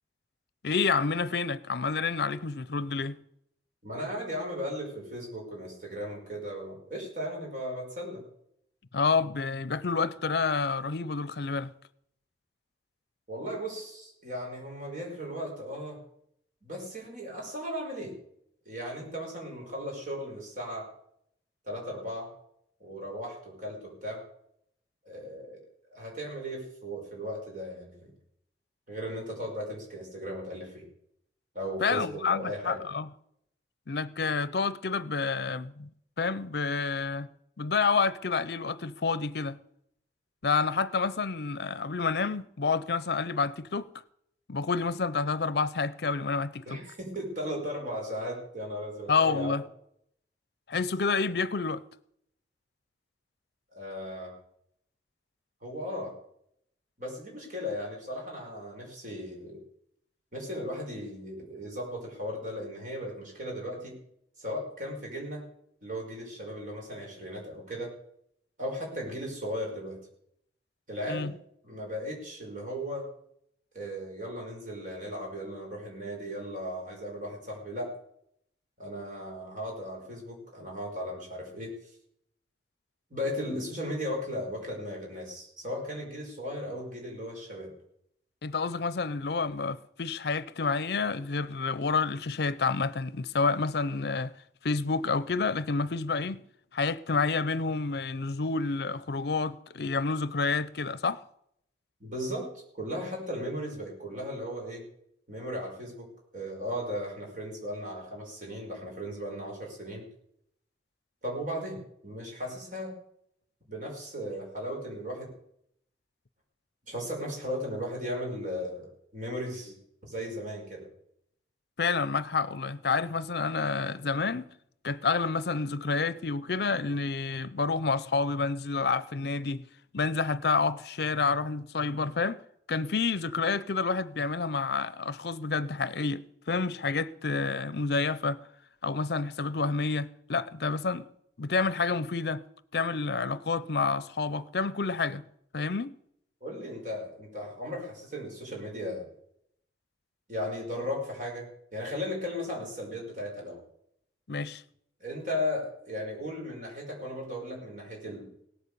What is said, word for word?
ايه يا عمنا فينك؟ عمال ارن عليك مش بترد ليه؟ ما انا قاعد يا عم بقلب في الفيسبوك والانستجرام وكده وقشطة يعني ب- بتسلى. اه ب- بياكلوا الوقت بطريقه رهيبه دول، خلي بالك. والله بص يعني هما بياكلوا الوقت اه. بس يعني اصل انا بعمل ايه؟ يعني انت مثلا مخلص شغل من الساعة تلاتة اربعة وروحت وكلت وبتاع. آه، هتعمل ايه في في الوقت ده يعني؟ غير ان انت تقعد بقى تمسك انستجرام وتقلب فيه او فعلا والله فيسبوك او عندك اي حق، حاجة. اه. انك آه، تقعد كده ب فاهم ب... بتضيع وقت كده عليه، الوقت الفاضي كده. ده انا حتى مثلا آه، قبل ما انام بقعد كده مثلا اقلب على التيك توك. باخد لي مثلا بتاع تلات اربع ساعات كده قبل ما انام على التيك توك. تلات اربع ساعات يا نهار ازرق، اه ايه يا عم؟ والله. تحسه كده ايه، بياكل الوقت. آه. هو اه. بس دي مشكلة يعني بصراحة أنا نفسي نفسي إن الواحد ي- يظبط الحوار ده، لأن هي بقت مشكلة دلوقتي. سواء كان في جيلنا اللي هو جيل الشباب اللي هو مثلا عشرينات أو كده، أو حتى الجيل الصغير دلوقتي. العيال امم ما بقتش اللي هو آه، يلا ننزل نلعب، يلا نروح النادي، يلا عايز أقابل واحد صاحبي. لأ، أنا هقعد على الفيسبوك، أنا هقعد على مش عارف إيه. بقت ال- السوشيال ميديا واكلة واكلة دماغ الناس، سواء كان الجيل الصغير أو الجيل اللي هو الشباب. انت قصدك مثلا اللي هو ما فيش حياة اجتماعية غير ورا الشاشات عامة، سواء مثلا آه، فيسبوك او كده، لكن ما فيش بقى ايه حياة اجتماعية بينهم، آه، نزول، خروجات، يعملوا ذكريات كده، صح؟ بالظبط، كلها حتى الميموريز بقت كلها اللي هو ايه، ميموري على الفيسبوك. اه آه، ده احنا فريندز بقالنا خمس سنين، ده احنا فريندز بقالنا عشر سنين. طب وبعدين مش حاسسها بنفس حلاوة ان الواحد مش حاسسها بنفس حلاوة ان الواحد يعمل ميموريز زي زمان كده. فعلا معاك حق والله. انت عارف مثلا انا زمان كانت اغلب مثلا ذكرياتي وكده اللي بروح مع اصحابي، بنزل العب في النادي، بنزل حتى اقعد في الشارع، اروح سايبر، فاهم؟ كان في ذكريات كده الواحد بيعملها مع اشخاص بجد حقيقية، فاهم؟ مش حاجات آه، مزيفة او مثلا حسابات وهمية. لا، انت مثلا بتعمل حاجة مفيدة، بتعمل علاقات مع اصحابك، بتعمل كل حاجة، فاهمني؟ قول لي انت، انت عمرك حسيت ان السوشيال ميديا يعني ضراك في حاجة؟ يعني خلينا نتكلم مثلا عن السلبيات بتاعتها الاول. ماشي. انت يعني قول من ناحيتك وانا برضه هقول لك من ناحيتي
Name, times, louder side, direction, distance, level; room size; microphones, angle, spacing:
voice 1, 0.6-3.2 8.9-11.7 31.8-33.1 33.9-35.9 36.2-37.3 37.6-39.6 40.4-43.9 44.5-46.8 49.1-49.6 50.7-51.8 71.1-71.3 88.4-94.3 94.6-96.4 96.7-101.2 121.8-124.5 124.8-129.6 129.9-132.4 132.7-138.4 138.8-141.1 141.4-142.4 142.7-145.2 145.5-145.9 154.3-154.6, left 4 dB, 65° left, 0.6 m, -29 dB
voice 2, 3.8-8.2 13.3-16.0 16.6-18.1 18.7-20.9 21.7-22.3 22.8-24.2 25.1-25.6 25.9-28.1 28.9-30.8 31.5-32.8 46.7-49.6 53.7-54.3 55.6-56.1 57.0-59.6 60.3-64.0 64.4-65.4 65.8-67.9 68.6-70.0 70.9-71.3 71.6-73.1 73.7-77.9 78.8-81.7 83.1-87.7 102.0-102.5 102.7-104.8 105.3-106.1 106.3-110.0 111.2-112.9 113.7-115.3 116.9-118.9 119.1-119.7 120.1-120.9 146.4-149.1 150.3-151.5 151.7-153.6 155.0-158.3, equal, 45° right, 5.4 m, -36 dB
17.5 x 8.6 x 6.9 m
head